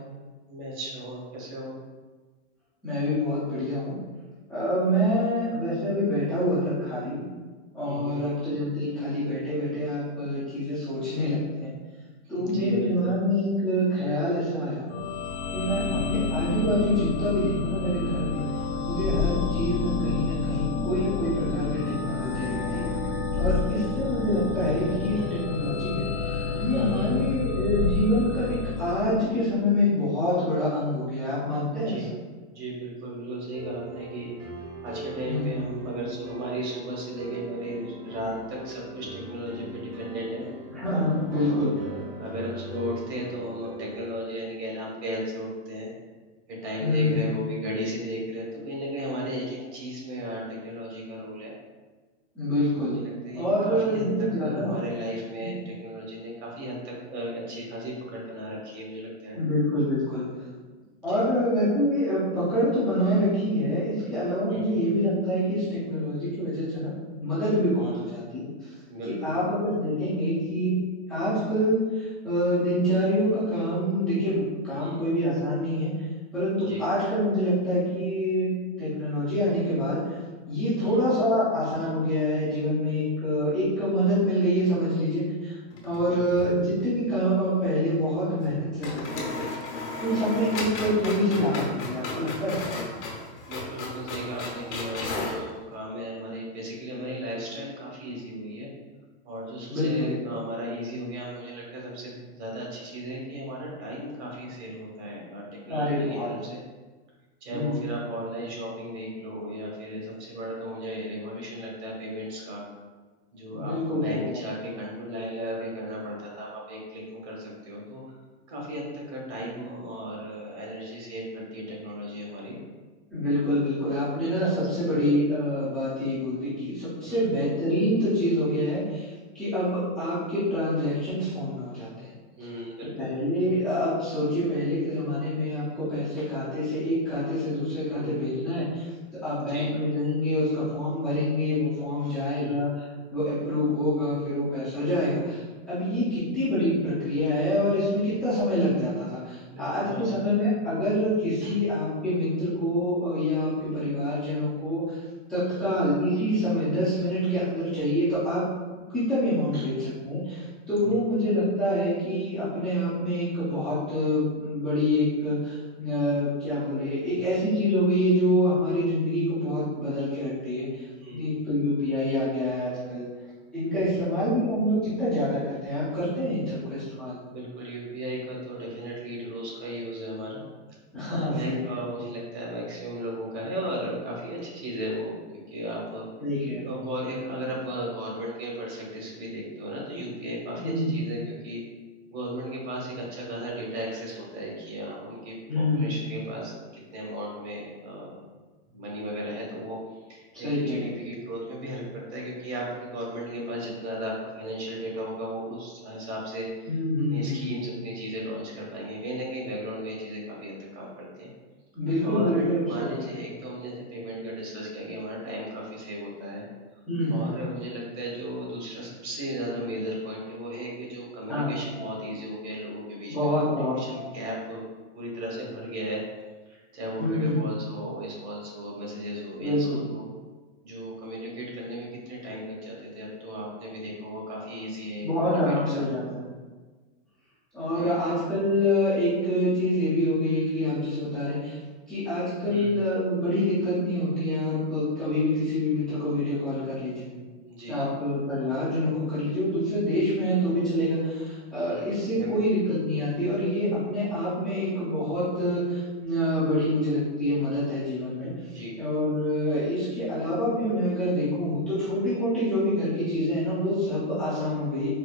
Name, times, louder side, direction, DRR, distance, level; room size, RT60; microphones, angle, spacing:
voice 1, 0.5-1.7 7.8-8.2 12.3-13.1 15.7-16.2 19.3-19.6 23.5-23.8 26.7-27.1 31.8-32.1 32.5-34.3 34.8-40.5 41.3-45.9 46.5-51.5 52.7-59.4 61.1-61.2 64.5-64.8 67.7-68.0 68.9-69.4 74.8-75.0 76.6-76.8 80.7-81.0 86.1-86.4 90.0-90.3 92.6-93.0 93.5-98.7 99.2-106.6 107.4-112.6 113.3-118.1 118.5-122.6 124.7-125.0 127.0-127.5 132.4-133.1 137.9-138.3 139.4-139.7 142.0-142.7 149.5-150.3 151.4-151.5 155.4-155.8 159.5-159.7 160.8-161.0 167.0-167.4 171.0-171.5 173.9-174.0 176.4-176.5 177.3-180.4 181.0-186.1 186.6-191.6 192.1-198.2 198.7-199.8 200.1-206.7 207.1-211.3 212.0-216.4 217.1-224.7 224.9-226.0 226.5-230.0 230.6-235.9 237.7-238.0 242.4-242.7 247.4-247.9 251.6-252.3 256.6-256.7 258.5-258.8, equal, 70° right, -3 dB, 1.3 m, -36 dB
voice 2, 2.8-3.9 4.5-7.2 7.7-11.7 12.3-14.9 15.5-18.4 18.8-22.9 23.4-31.9 35.3-35.5 40.7-41.7 46.8-47.2 52.3-53.0 53.4-55.0 55.4-55.5 59.3-60.3 61.0-66.9 67.2-68.5 69.0-70.8 71.1-75.9 76.3-80.2 80.5-85.6 85.8-89.4 90.0-92.6 99.7-100.1 105.7-106.3 107.5-107.8 113.5-114.4 123.1-132.1 133.0-138.9 139.2-142.7 143.1-145.4 145.7-155.0 155.3-158.5 158.9-170.8 171.1-173.1 173.5-177.2 180.9-181.7 186.2-186.7 190.6-190.9 195.5-195.9 200.3-200.9 206.7-207.6 211.7-213.1 216.9-217.4 221.3-221.5 223.1-223.8 227.0-227.5 229.4-229.8 235.0-236.2 237.5-241.6 241.9-247.1 247.7-258.3 258.8-264.9, left 1 dB, 5° left, -16 dB, 0.3 m, -26 dB
sound 1, 14.9-29.6, left 4 dB, 70° left, 0.5 m, -29 dB
sound 2, 33.5-44.0, right 1 dB, 30° right, 0.7 m, -40 dB
sound 3, 85.7-86.5 86.8-86.9 88.4-88.5 88.8-95.4, left 3 dB, 90° left, 1.0 m, -35 dB
4.3 x 2.4 x 2.3 m, 1.3 s
supercardioid pair, 165°, 34 cm